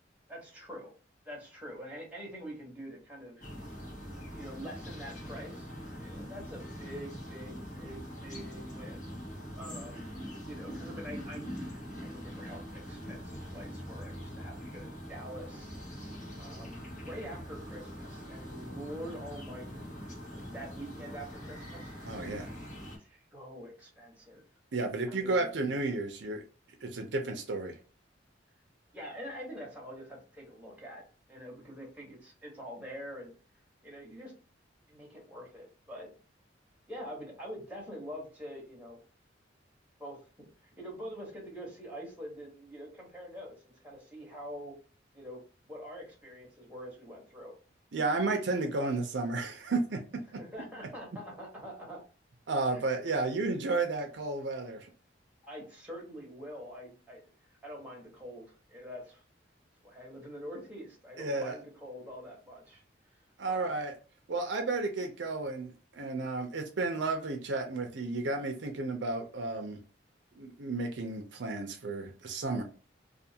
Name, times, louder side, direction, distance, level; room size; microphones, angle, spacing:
voice 1, 0.3-0.9 1.2-3.5 4.3-5.7 6.0-9.0 9.6-10.2 10.4-11.6 12.0-15.7 16.4-19.9 20.3-22.0 22.9-24.4 25.1-25.5 28.9-31.0 31.3-33.3 33.8-34.3 34.9-36.1 36.9-39.0 40.0-44.7 45.1-47.5 50.4-52.0 52.7-52.8 55.4-57.2 57.6-59.2 59.8-62.8 63.5-63.7, equal, 10° right, 1.1 m, -45 dB
sound 1, 3.4-23.0, equal, 45° left, 1.1 m, -43 dB
voice 2, 22.1-22.5 24.7-26.4 26.8-27.8 47.9-50.0 52.5-54.9 61.2-61.5 63.4-63.9 64.3-69.8 70.4-72.6, right 3 dB, 70° right, 0.6 m, -32 dB
2.5 x 2.5 x 2.7 m
head